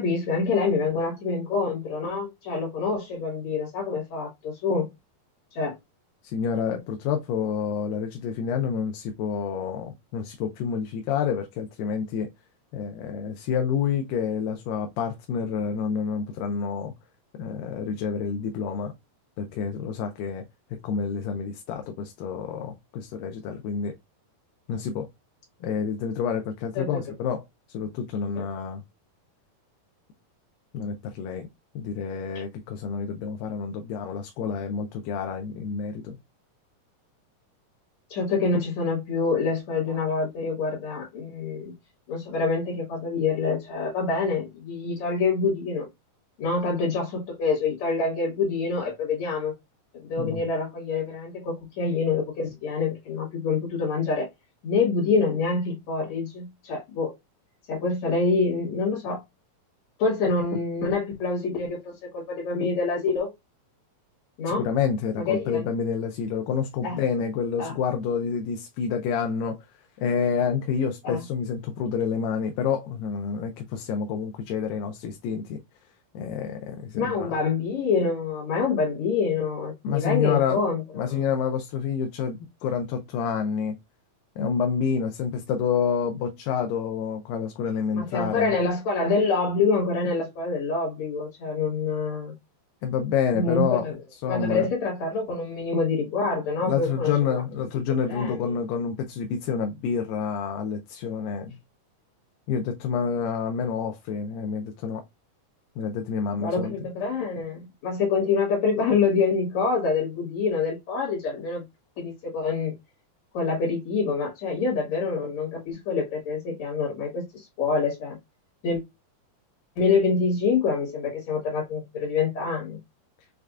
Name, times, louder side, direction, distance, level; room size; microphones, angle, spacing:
voice 1, 0.0-4.9 5.5-5.8 26.8-27.0 28.4-28.5 38.1-41.7 42.1-45.9 46.4-49.5 49.9-54.3 54.6-57.1 57.7-59.2 60.0-63.3 64.4-64.7 65.2-65.7 66.8-67.0 67.6-67.7 71.0-71.2 77.0-80.8 81.1-81.2 87.9-92.3 93.3-94.0 94.3-97.4 98.0-98.5 106.4-111.6 112.0-112.7 113.3-118.2 118.6-118.8 119.8-122.8, left 4 dB, 60° left, 2.3 m, -26 dB
voice 2, 6.2-12.3 12.7-16.9 17.3-18.9 19.4-20.4 20.8-23.9 24.7-25.1 25.6-27.4 27.7-28.8 30.7-31.5 31.8-36.2 50.2-50.4 64.5-69.6 70.0-75.6 76.1-77.3 79.8-80.6 80.9-83.8 84.4-88.6 92.8-93.9 94.2-94.7 96.6-101.6 102.5-105.0 105.8-106.8, left 6 dB, 80° left, 2.2 m, -28 dB
6.3 x 2.3 x 2.4 m
omnidirectional pair, 4.1 m